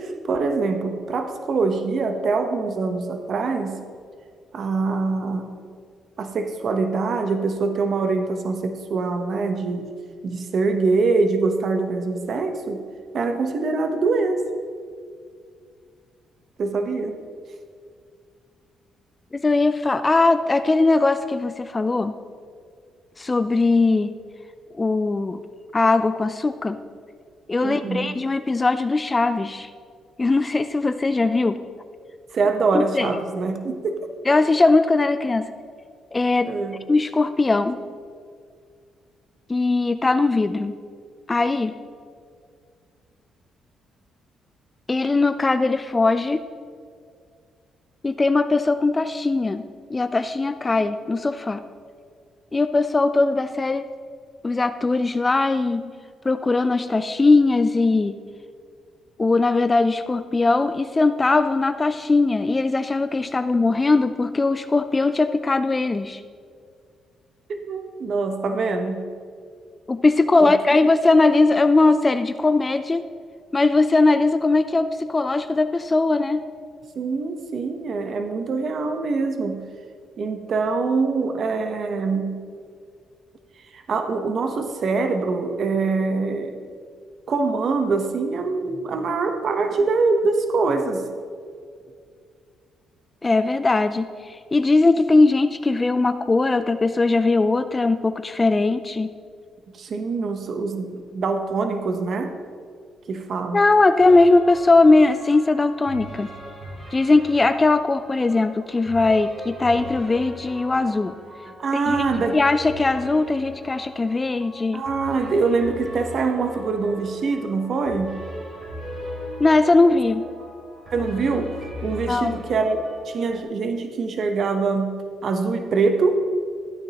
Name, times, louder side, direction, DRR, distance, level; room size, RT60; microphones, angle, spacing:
voice 1, 0.0-3.8 4.5-5.6 6.2-9.9 10.2-12.8 13.1-14.5 16.6-17.2 27.6-28.1 32.3-34.1 36.4-36.8 67.5-69.1 70.4-70.5 77.0-79.6 80.2-82.4 83.7-86.6 87.3-91.0 99.8-102.4 103.1-103.6 111.6-112.4 114.7-118.2 120.9-121.5 121.8-126.3, right 4 dB, 55° right, 6 dB, 0.9 m, -24 dB
voice 2, 19.3-22.1 23.2-24.2 24.8-25.4 25.7-26.8 27.5-29.7 30.2-31.6 32.7-33.1 34.3-35.5 36.1-36.5 36.9-37.8 39.5-40.8 41.3-41.7 44.9-46.4 48.0-49.6 49.9-51.6 52.5-53.9 54.4-55.9 56.2-58.2 59.2-66.2 69.9-73.1 73.5-76.5 93.2-99.1 103.5-106.3 106.9-111.1 111.7-112.0 112.3-114.8 119.4-120.2 122.1-122.4, left 3 dB, 25° left, 11 dB, 0.4 m, -20 dB
sound 1, 104.0-123.4, equal, 40° right, 2.8 m, -39 dB
13.0 x 9.1 x 2.9 m, 2.1 s
cardioid pair, 90°, 0 cm